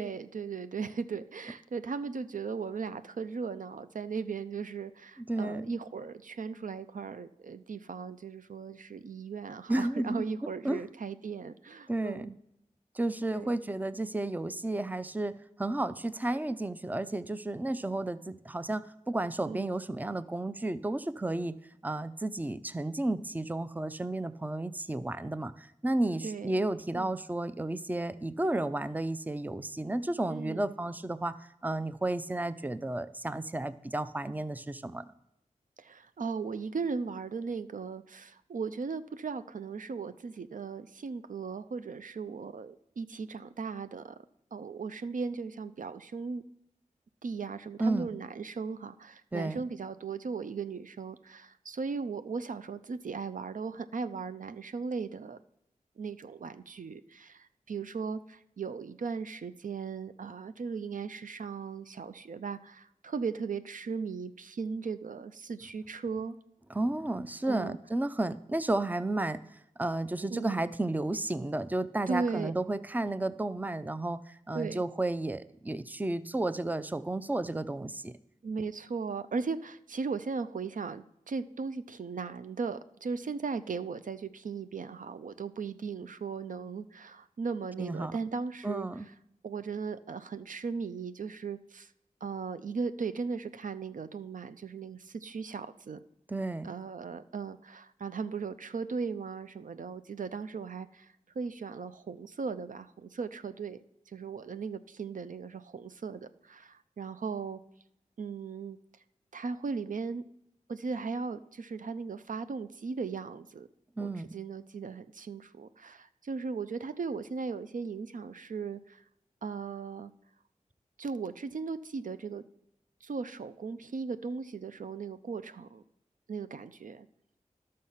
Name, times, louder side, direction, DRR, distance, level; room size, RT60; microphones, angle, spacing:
voice 1, 0.0-12.3 13.3-13.5 19.5-19.7 26.2-26.5 26.9-27.1 30.3-30.7 35.8-44.2 44.5-46.4 47.2-55.4 56.0-66.3 67.5-67.8 70.3-70.6 72.1-72.5 74.5-74.8 78.4-88.9 89.4-91.9 92.2-96.0 96.6-107.6 108.2-108.8 109.3-110.2 110.7-113.7 114.0-119.0 119.4-120.1 121.0-122.4 123.0-125.8 126.3-127.1, right 5 dB, 70° right, 12 dB, 0.5 m, -37 dB
voice 2, 5.3-5.8 9.7-10.2 10.6-10.8 11.9-12.4 12.9-21.5 21.8-31.4 31.6-35.1 47.8-48.1 49.3-49.6 66.7-69.4 69.8-78.1 87.8-88.1 88.6-89.1 96.3-96.7 114.0-114.3, right 2 dB, 10° right, 14 dB, 0.5 m, -32 dB
11.5 x 6.5 x 5.6 m, 0.79 s
cardioid pair, 40°, 14 cm